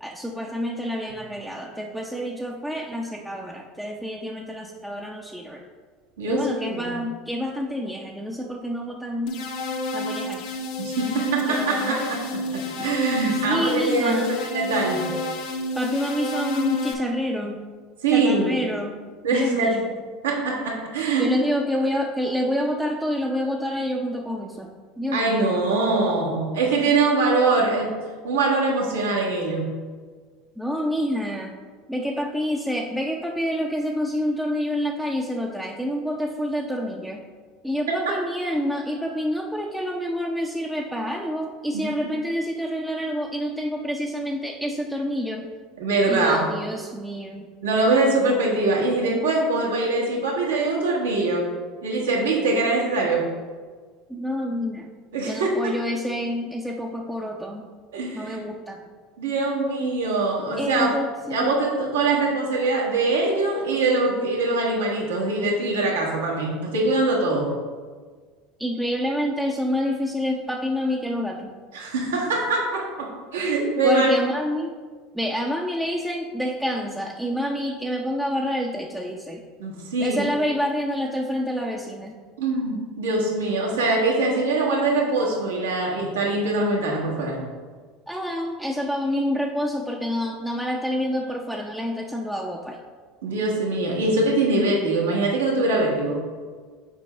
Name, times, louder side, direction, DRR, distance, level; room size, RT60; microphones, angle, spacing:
voice 1, 0.0-5.6 6.3-9.5 9.9-10.4 11.5-12.0 13.5-14.4 15.7-17.6 18.1-19.0 19.3-20.0 21.2-25.5 30.6-31.5 31.9-37.2 37.6-45.5 46.1-47.5 54.1-54.9 55.2-57.7 58.1-58.8 60.6-61.5 68.6-71.5 73.8-74.8 75.1-79.4 80.0-82.2 88.1-92.8, equal, 5° right, -1 dB, 0.6 m, -28 dB
voice 2, 6.2-6.9 10.8-12.2 12.5-15.0 18.0-18.5 19.2-19.8 20.2-21.2 25.1-27.9 28.2-29.6 41.7-41.8 45.8-46.5 47.6-51.4 51.8-53.2 55.1-55.5 57.9-58.4 59.2-60.9 61.3-67.5 71.7-73.1 73.3-74.1 79.6-80.2 82.4-87.4 93.2-96.2, right 3 dB, 85° right, -3 dB, 1.5 m, -23 dB
sound 1, 9.3-16.9, left 2 dB, 60° left, 0.8 m, -30 dB
7.0 x 4.6 x 3.4 m, 1.5 s
hypercardioid pair, 80°, 0 cm